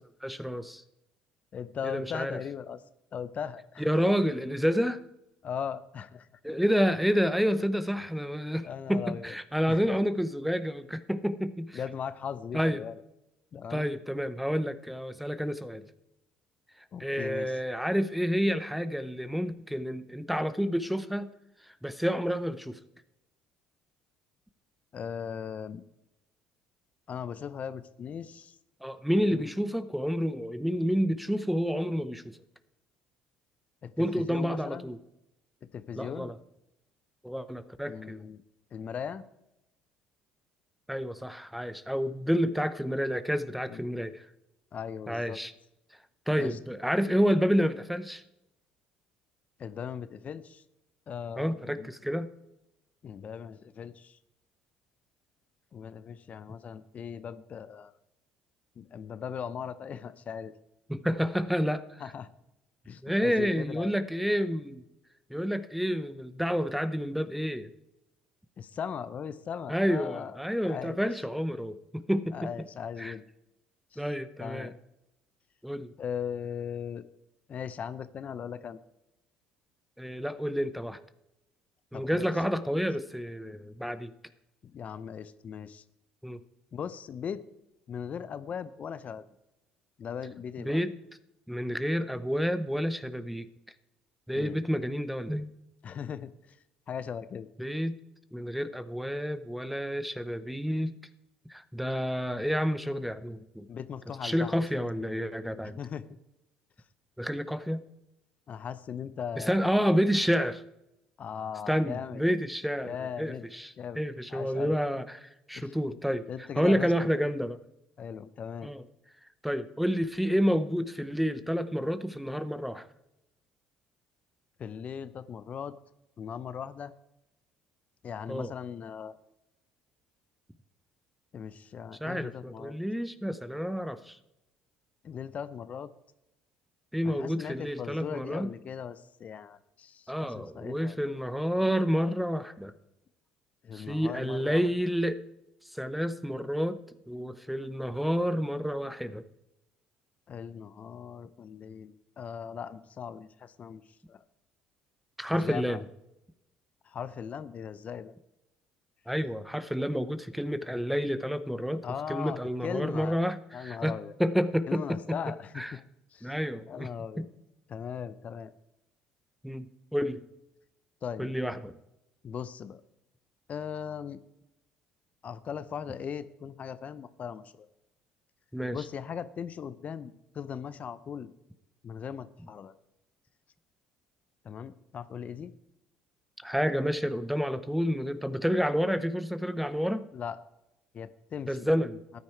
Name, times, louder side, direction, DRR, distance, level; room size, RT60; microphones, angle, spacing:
voice 1, 0.2-0.8 1.8-2.4 3.8-5.0 6.4-11.8 12.5-12.8 13.7-15.9 17.0-21.3 21.8-22.8 28.8-32.4 34.0-35.0 36.0-36.3 37.2-38.3 40.9-44.3 45.1-45.5 46.3-48.2 51.4-52.3 60.9-62.0 63.0-64.8 65.3-67.7 69.7-72.5 73.0-73.1 74.0-74.7 75.6-75.9 80.0-81.0 81.9-84.1 86.2-86.4 90.6-90.9 91.5-93.5 94.3-95.5 97.6-98.0 98.3-100.9 101.5-103.7 104.2-105.8 107.2-107.8 109.4-110.6 111.7-116.3 116.6-117.6 118.6-118.8 119.4-122.9 128.3-128.5 132.0-134.2 136.9-138.5 140.1-142.7 143.7-145.2 145.7-146.8 147.1-149.2 155.2-155.8 159.1-165.2 165.6-165.7 166.2-166.9 167.2-167.3 169.4-169.7 169.9-170.2 171.2-171.8 178.5-178.8 186.4-190.0 191.5-192.0, equal, ahead, 13 dB, 0.8 m, -29 dB
voice 2, 1.5-2.8 3.1-3.9 5.4-6.3 8.6-9.4 9.7-9.8 11.7-13.0 13.5-13.9 16.9-17.6 24.9-25.8 27.1-28.6 29.3-29.4 33.8-34.9 35.7-36.3 37.8-38.4 38.7-39.2 43.7-43.8 44.7-45.4 46.4-46.6 49.6-50.6 51.1-51.9 53.0-54.2 55.7-57.9 58.8-60.5 62.0-62.3 62.9-63.9 68.6-70.4 70.6-71.0 72.3-73.2 73.9-74.0 74.4-74.7 76.0-77.1 77.5-78.8 81.9-82.3 84.6-85.8 86.7-87.4 87.9-89.2 90.0-90.8 94.3-94.6 95.8-96.6 96.9-97.5 103.7-104.7 105.6-106.0 108.5-109.8 111.2-112.2 112.8-113.4 113.8-114.0 114.3-114.8 115.5-115.8 116.3-116.9 118.0-118.7 124.6-125.7 126.2-126.9 128.0-129.2 131.3-132.7 135.0-135.9 137.0-141.0 143.6-144.6 150.3-153.8 154.1-154.2 155.3-155.8 156.8-158.1 161.8-163.2 163.5-164.1 164.7-165.6 166.1-166.3 166.7-167.3 167.7-168.5 171.0-171.3 172.2-172.8 173.5-174.2 175.2-177.7 178.7-181.3 181.8-182.7 184.4-185.5 190.1-190.4 190.9-191.7, left 7 dB, 45° left, 14 dB, 0.7 m, -38 dB
14.0 x 9.6 x 4.6 m, 0.89 s
supercardioid pair, 75°, 3 cm